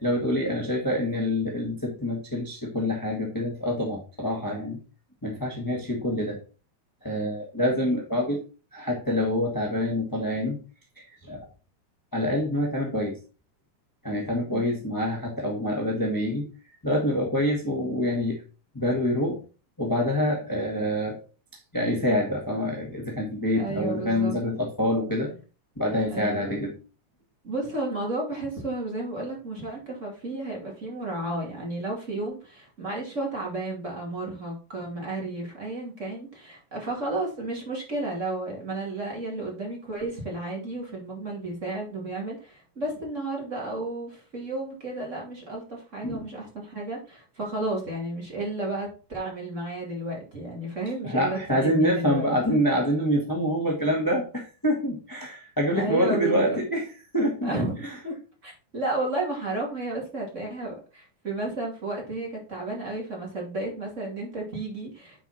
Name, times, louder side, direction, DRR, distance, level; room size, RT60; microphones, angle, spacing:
voice 1, 0.0-4.8 5.2-6.4 7.0-8.4 8.7-10.6 11.2-11.5 12.1-13.2 14.0-16.5 16.8-18.4 18.7-19.4 19.8-21.2 21.7-25.3 25.8-26.8 46.0-46.2 51.0-57.5, equal, 10° left, -1 dB, 1.0 m, -26 dB
voice 2, 14.5-14.8 23.5-24.4 26.1-26.6 27.4-52.6 55.8-56.6 57.4-58.1 58.4-65.2, right 2 dB, 25° right, -2 dB, 2.5 m, -32 dB
9.7 x 4.6 x 4.2 m, 0.34 s
omnidirectional pair, 3.4 m